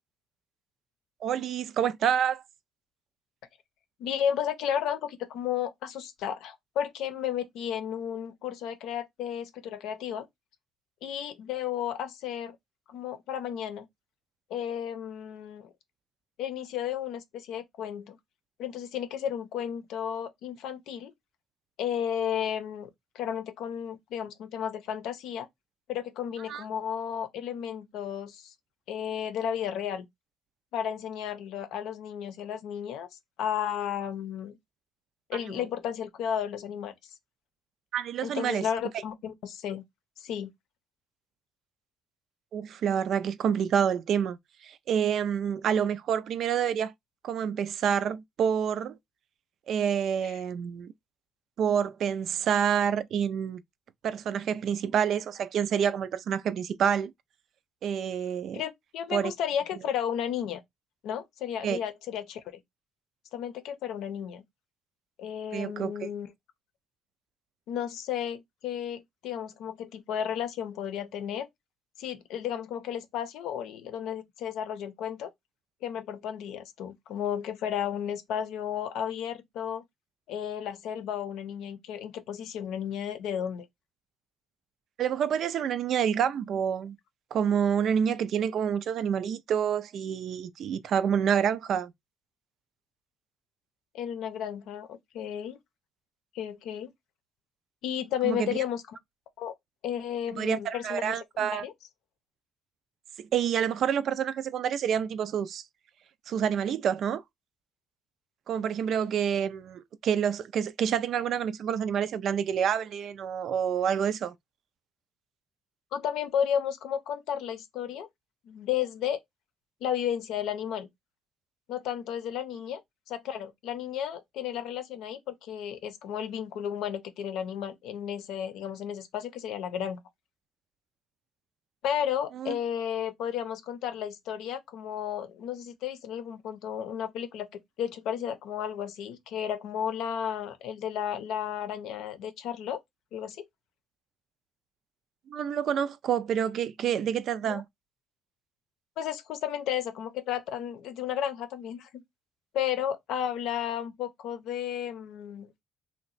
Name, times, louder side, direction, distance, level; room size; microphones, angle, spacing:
voice 1, 1.2-2.4 26.5-26.6 35.5-35.6 37.9-38.7 42.5-44.4 44.6-46.9 47.2-49.0 49.7-50.9 51.6-53.6 54.0-57.1 57.8-58.6 59.1-59.3 61.6-61.8 65.5-66.1 85.0-87.0 87.3-91.9 98.2-98.6 100.3-101.7 103.2-105.6 106.3-107.2 108.5-114.3 132.3-132.6 145.3-147.6, right 8 dB, 65° right, 0.4 m, -28 dB
voice 2, 4.0-10.3 11.0-12.6 12.9-13.8 14.5-15.7 16.4-18.2 18.6-21.1 21.8-22.9 23.1-25.5 25.9-28.5 28.9-30.1 30.7-33.1 33.4-34.6 35.3-36.9 38.2-39.8 40.2-40.5 50.2-50.3 58.5-60.6 61.0-62.6 63.3-64.4 65.2-66.3 67.7-71.5 72.0-75.3 75.8-79.8 80.3-83.7 93.9-95.6 96.3-96.9 97.8-98.8 99.4-99.5 99.8-101.7 115.9-118.1 118.4-119.2 119.8-120.9 121.7-122.8 123.1-130.0 131.8-137.5 137.8-142.8 143.1-143.4 147.4-147.6 149.0-152.0 152.5-155.5, left 9 dB, 80° left, 0.6 m, -33 dB
2.9 x 2.1 x 3.9 m
cardioid pair, 85°, 0 cm